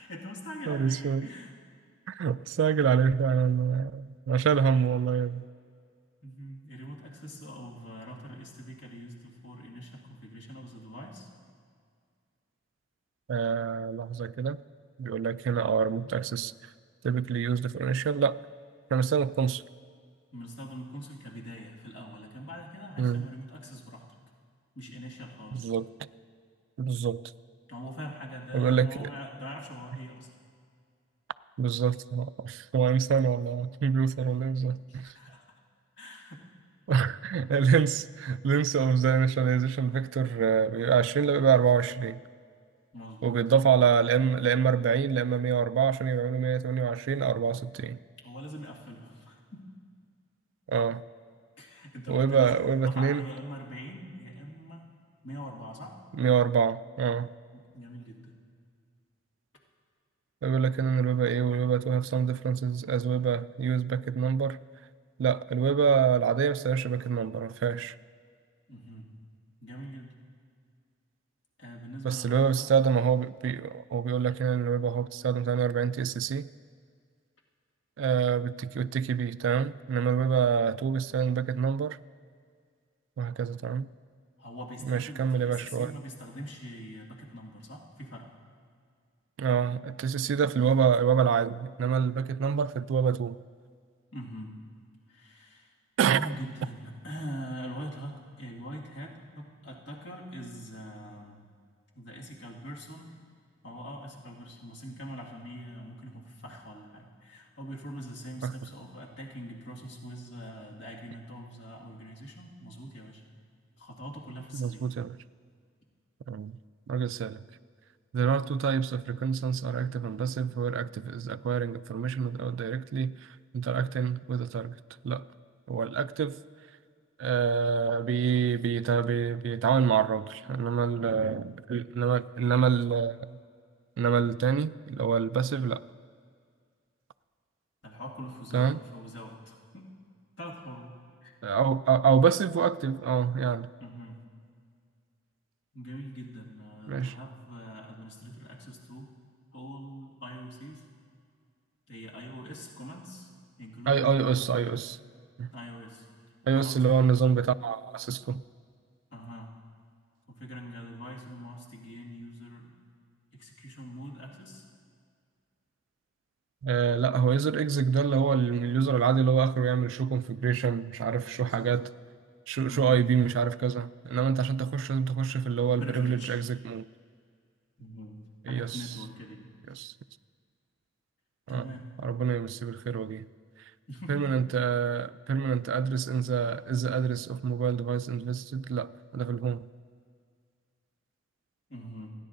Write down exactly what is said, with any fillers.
انت مستعجل على مش ايه؟ فاهم. مستعجل عليه فعلا. أنا شايل هم والله يا ابني. Mhm. A remote access of uh, router is typically used for initial configuration of the device. آه لحظة كده. بيقول لك هنا our remote access typically used for initial. لا، احنا بنستخدم الكونسول. بنستخدم الكونسول كبداية في الأول، لكن بعد كده عايز تعمل ريموت اكسس براحتك، مش انيشال خالص. بالظبط بالظبط. هو فاهم حاجة ده؟ بيقول لك هو ما يعرفش هو ايه أصلا. بالظبط. هو إنسان ولا كمبيوتر ولا إيه بالظبط؟ اللينس لينس اوف ذا initialization فيكتور بيبقى عشرين، لا بيبقى أربعة وعشرين، مظبوط. وبيتضاف على الام الام أربعين الام مية وأربعة عشان يعملوا مية وتمنية وعشرين أو أربعة وستين. هو لازم يقفلهم. اه انت قلت ويبقى لازم ويبقى تضاف عليه اتنين. يا اما أربعين يا اما مية وأربعة، صح؟ مية وأربعة اه. جميل جدا. بيقول لك هنا إن الويبا إيه والويبا to have some differences as ويبا use packet number. لا، الويبا العادية مستخدمش باكت نمبر، مفيهاش. مهم. جميل جدا. آه بالنسبة بس الويبا للراوتر بتستخدم هو بي... هو بيقول لك هنا إن الويبا هو بتستخدم تمانية وأربعين تي اس سي آه بالتكي والتكي بي، تمام. إنما الويبا اتنين بيستخدم باكت نمبر وهكذا، تمام. هو بيستخدم ماشي كمل يا التي اس باشا. سي، ما بيستخدمش باكت نمبر، صح؟ في فرق. اه التي اس سي ده في الويبا الويبا العادي، إنما الباكت نمبر في الويبا اتنين. مهم. جميل جدا. الوايت هات الوايت هات اتاكر از ذا ethical person. هو اه ethical person، بس نكمل عشان ايه ممكن يكون في فخ ولا حاجة. هو performs the same steps of attacking the process with uh, the agreement of the organization. مظبوط يا باشا، خطواته كلها في السليم. مظبوط يا باشا. راجل سالك. There are two types of reconnaissance are active and passive, where active is acquiring information without directly interacting with the target. لا، هو الأكتف آه بي بيتا بي بيتعامل مع الراجل، إنما ال إنما إنما ال إنما التاني اللي هو الباسيف لا. الحوار كله في تمام. وزوت تلات حروف. أو أو, أو باسيف وأكتف اه يعني. مهم. جميل جدا. Uh, they ماشي. have uh, administrator access to all I O Cs. هي iOS commands including اي اي اس اي اس iOS. اي اس اللي هو النظام بتاع سيسكو. اها. configuring a device must gain user execution mode access. آه لا، هو يوزر اكزيك ده اللي هو اليوزر العادي اللي هو اخره يعمل شو كونفيجريشن، مش عارف شو حاجات، شو شو اي بي مش عارف كذا. انما انت عشان تخش لازم تخش في اللي هو البريفليج اكزيك مود. يس يس يس. اه ربنا يمسيه بالخير وجيه. permanent uh, permanent address in the is the address of mobile device invested. لا، ده في الهوم.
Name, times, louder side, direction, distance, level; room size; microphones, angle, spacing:
voice 1, 0.0-1.5 6.2-11.3 20.3-24.1 24.8-25.7 27.7-30.3 34.9-35.4 36.0-36.4 42.9-43.4 48.2-49.6 51.6-54.8 55.2-56.0 57.5-58.4 68.7-69.1 69.6-70.1 71.6-72.7 74.3-74.4 84.4-88.3 94.1-94.5 95.1-95.7 96.0-101.5 102.0-103.1 103.6-113.2 113.8-114.9 119.0-119.2 130.9-131.2 137.8-139.9 140.4-140.9 141.2-141.3 143.8-144.2 145.7-149.1 149.5-150.9 151.9-153.3 153.6-154.8 155.5-156.1 156.5-157.4 159.1-159.5 160.3-162.7 163.3-164.6 171.4-171.7 172.7-173.0 175.6-176.4 177.8-178.2 178.5-179.4 181.5-181.9 183.9-184.2 191.7-192.1, equal, 70° left, 2.0 m, -43 dB
voice 2, 0.7-1.3 2.1-5.5 13.3-14.6 15.0-16.5 17.0-18.4 18.9-19.6 23.0-23.3 25.5-25.8 26.8-27.2 28.5-29.1 31.6-35.1 36.9-42.2 43.2-48.0 50.7-51.0 52.1-53.2 56.1-57.3 60.4-64.6 65.2-67.9 72.0-76.5 78.0-82.0 83.2-83.9 84.8-85.9 89.4-93.4 96.0-96.2 108.4-108.5 114.5-115.2 116.3-116.6 116.9-117.4 118.1-123.2 123.5-124.8 125.0-125.2 125.7-126.4 127.2-133.4 134.0-135.8 138.5-138.8 141.4-143.7 146.9-147.1 153.9-155.0 155.4-155.5 156.5-158.4 166.6-171.9 172.5-176.9 178.5-178.8 179.7-179.9 181.5-181.6 182.0-183.2 184.1-189.6, right 7 dB, 85° right, 0.3 m, -26 dB
30.0 x 10.5 x 2.6 m
head